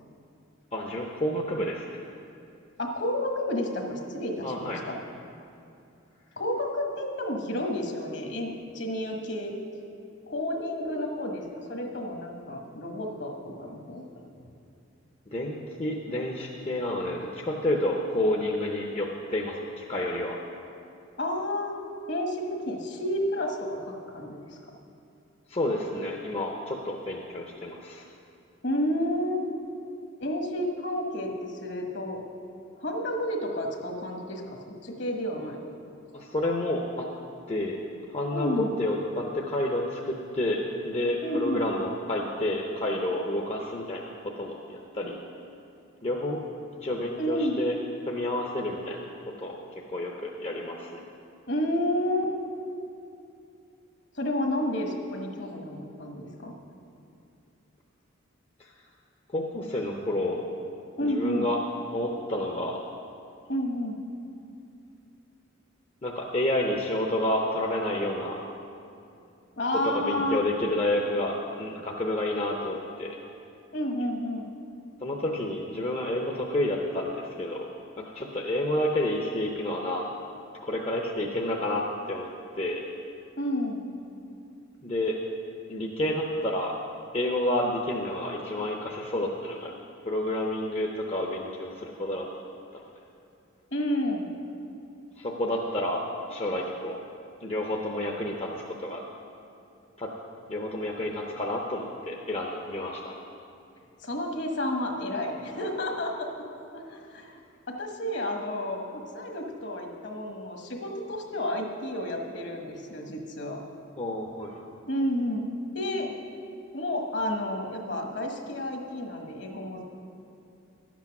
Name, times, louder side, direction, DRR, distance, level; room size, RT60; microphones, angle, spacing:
voice 1, 0.7-2.0 4.4-4.8 15.3-20.4 25.5-28.0 36.1-37.1 37.5-37.8 38.1-44.0 44.4-45.2 46.0-46.4 46.8-47.7 48.1-49.1 49.4-49.6 49.9-51.0 58.6-58.7 59.3-60.4 61.0-61.6 61.9-62.8 66.0-68.4 69.8-73.1 75.0-77.7 78.1-80.1 80.6-82.3 82.5-82.8 84.8-85.2 85.7-86.7 87.1-89.7 90.0-92.3 92.7-92.8 95.2-97.0 97.4-99.0 100.0-100.1 100.5-103.1 114.0-114.6, left 1 dB, 30° left, -1 dB, 0.6 m, -29 dB
voice 2, 2.8-5.0 6.4-9.5 10.3-14.0 14.4-14.5 21.2-21.8 22.1-24.6 28.6-29.4 30.2-32.2 32.8-35.6 38.3-38.7 41.2-41.6 47.2-47.6 51.5-52.3 54.1-56.5 61.0-61.5 63.5-64.0 69.6-70.4 73.7-74.6 83.4-83.9 93.7-94.3 104.0-106.3 106.7-107.4 107.7-113.6 114.9-115.5 115.7-116.1 116.7-119.8, left 1 dB, 55° left, 2 dB, 1.3 m, -31 dB
11.5 x 8.3 x 5.9 m, 2.6 s
head